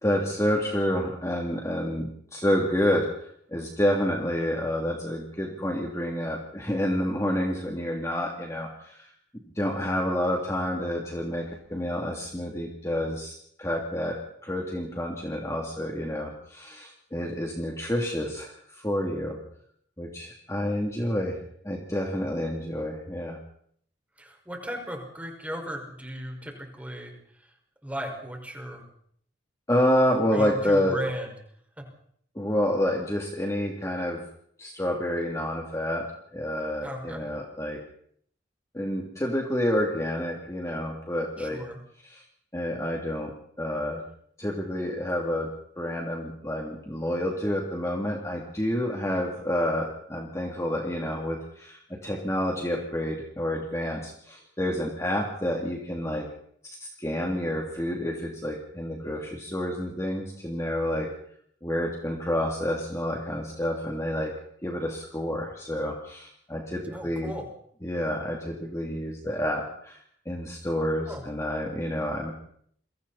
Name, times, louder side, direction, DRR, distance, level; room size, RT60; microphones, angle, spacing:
voice 1, 0.0-9.1 9.5-19.4 20.0-21.4 21.6-23.4 29.7-31.0 32.3-34.2 34.6-36.0 36.3-37.8 38.7-41.6 42.0-42.2 42.5-43.3 43.6-44.0 44.4-45.5 45.8-56.3 56.6-61.1 61.6-64.3 64.6-67.3 67.8-72.3, equal, 15° left, 0 dB, 3.0 m, -29 dB
voice 2, 24.2-27.1 27.8-28.8 30.0-31.3 31.8-31.9 36.8-37.2 41.4-41.8 52.0-52.1 66.9-67.5 71.1-71.2, equal, 10° right, 1 dB, 5.5 m, -36 dB
29.5 x 23.5 x 4.3 m, 0.65 s
head